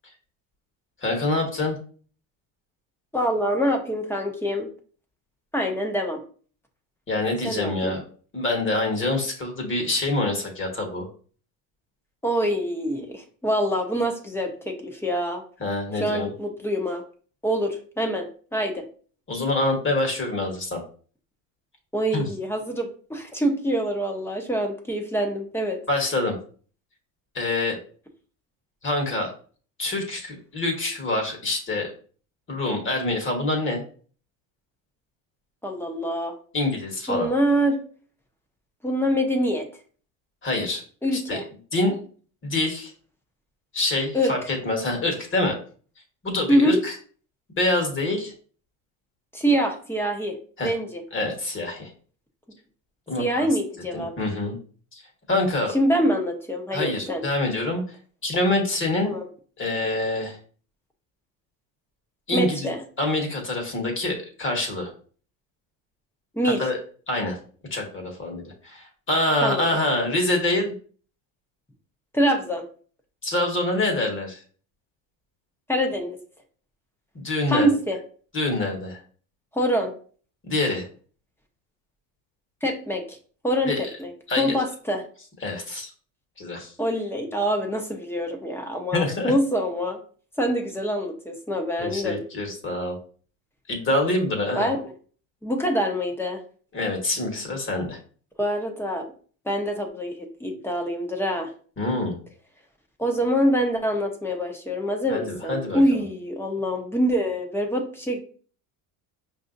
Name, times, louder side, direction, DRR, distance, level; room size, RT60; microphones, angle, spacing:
voice 1, 1.0-1.8 7.1-8.0 8.3-11.1 15.6-16.3 19.3-20.8 22.1-22.3 25.9-26.3 27.3-27.8 28.8-29.3 29.8-31.9 32.5-33.8 36.5-37.3 40.4-40.8 41.1-41.4 41.7-42.0 42.4-42.9 43.7-45.6 46.2-46.9 47.6-48.3 50.6-50.7 51.1-51.9 53.1-53.5 53.9-54.5 54.9-55.0 55.3-55.7 56.7-57.8 58.2-59.1 59.6-60.4 62.3-62.7 63.0-64.9 66.4-66.8 67.1-67.4 67.7-70.7 73.2-74.4 77.1-77.7 78.3-79.0 80.4-80.9 83.6-83.9 84.3-84.6 85.4-85.9 86.4-86.7 88.9-89.3 91.8-93.0 93.7-94.7 96.7-98.0 101.8-102.1 105.1-106.0, left 2 dB, 30° left, 1 dB, 1.4 m, -26 dB
voice 2, 3.1-4.7 5.5-6.2 7.4-7.9 12.2-15.4 16.0-17.0 17.4-18.8 21.9-25.8 35.6-36.3 37.1-37.8 38.8-39.7 41.0-41.4 44.1-44.3 46.5-46.8 49.3-51.0 53.2-54.1 55.7-57.2 59.0-59.3 62.3-62.8 66.3-66.6 69.4-69.8 72.1-72.7 75.7-76.2 77.5-78.0 79.5-79.9 82.6-83.2 83.4-84.1 84.4-85.0 86.8-90.0 90.4-92.2 94.5-94.8 95.4-96.4 98.4-99.1 99.4-101.5 103.0-108.2, equal, 5° left, 2 dB, 0.9 m, -25 dB
5.3 x 2.7 x 2.6 m, 0.42 s
supercardioid pair, 100°, 41 cm